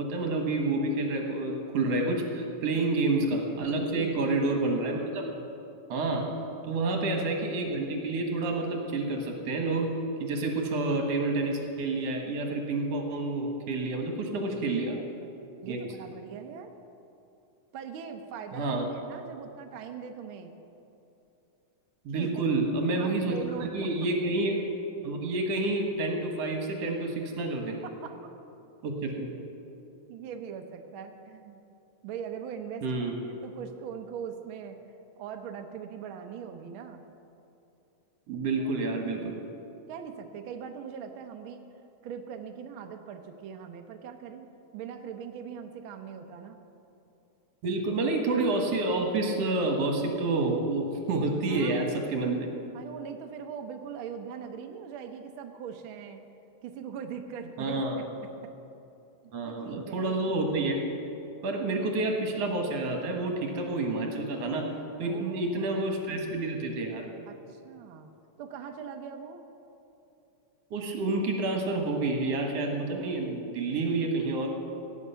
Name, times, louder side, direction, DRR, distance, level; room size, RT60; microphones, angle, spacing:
voice 1, 0.0-5.2 5.9-6.3 6.6-15.0 15.6-15.9 18.5-18.9 22.1-24.6 25.0-27.8 28.8-29.3 32.8-33.2 38.3-39.4 47.6-52.5 57.6-58.0 59.3-60.8 61.4-64.7 65.0-67.0 70.7-74.5, right 2 dB, 60° right, 2 dB, 2.4 m, -29 dB
voice 2, 3.9-4.5 6.6-7.1 14.4-14.5 14.9-15.3 15.6-16.7 17.7-20.5 22.1-22.5 22.9-24.1 27.8-28.2 30.1-31.6 32.0-34.8 35.2-37.0 38.6-38.7 39.0-39.4 39.9-41.6 42.0-44.5 44.7-46.6 47.9-48.0 51.5-51.8 52.7-56.2 56.6-58.5 59.2-60.2 65.1-65.7 67.3-68.1 68.4-69.4, right 7 dB, 80° right, 5 dB, 1.1 m, -41 dB
17.5 x 8.5 x 5.6 m, 2.7 s
omnidirectional pair, 3.4 m